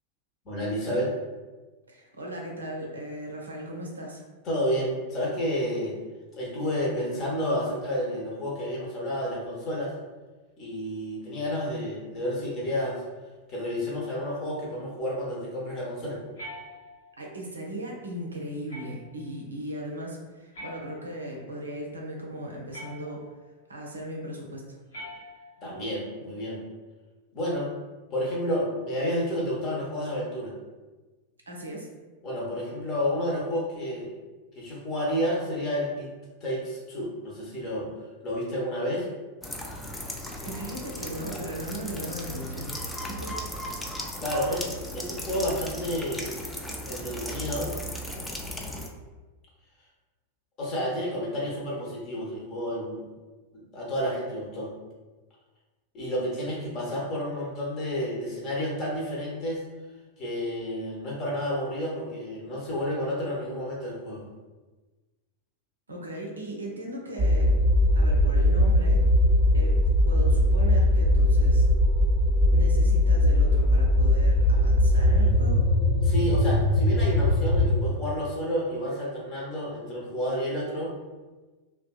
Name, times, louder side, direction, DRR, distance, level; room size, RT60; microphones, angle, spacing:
voice 1, 0.4-1.1 4.4-6.0 6.3-9.9 10.6-13.0 13.5-16.2 25.6-26.6 27.3-27.7 28.1-30.5 32.2-34.1 34.6-36.1 36.4-37.9 38.2-39.1 44.2-46.3 46.8-47.7 50.6-53.1 53.5-54.7 55.9-59.6 60.2-64.3 76.0-80.9, equal, 35° left, -3 dB, 0.8 m, -30 dB
voice 2, 1.9-4.2 17.2-23.2 23.7-24.8 31.5-31.9 40.4-42.7 43.0-43.4 65.9-67.6 67.9-69.0 69.5-69.8 70.1-71.6 72.5-75.7, right 1 dB, 75° right, -1 dB, 0.5 m, -37 dB
sound 1, 16.4-17.2 18.7-19.3 20.5-21.4 22.7-23.4 24.9-25.8, equal, 65° left, 0.9 m, -44 dB
sound 2, 39.4-48.9, equal, 5° left, 0.3 m, -36 dB
sound 3, 67.2-77.8, left 1 dB, 20° right, 0.9 m, -20 dB
2.6 x 2.2 x 2.2 m, 1.2 s
figure-of-eight pair, 90°, 0 cm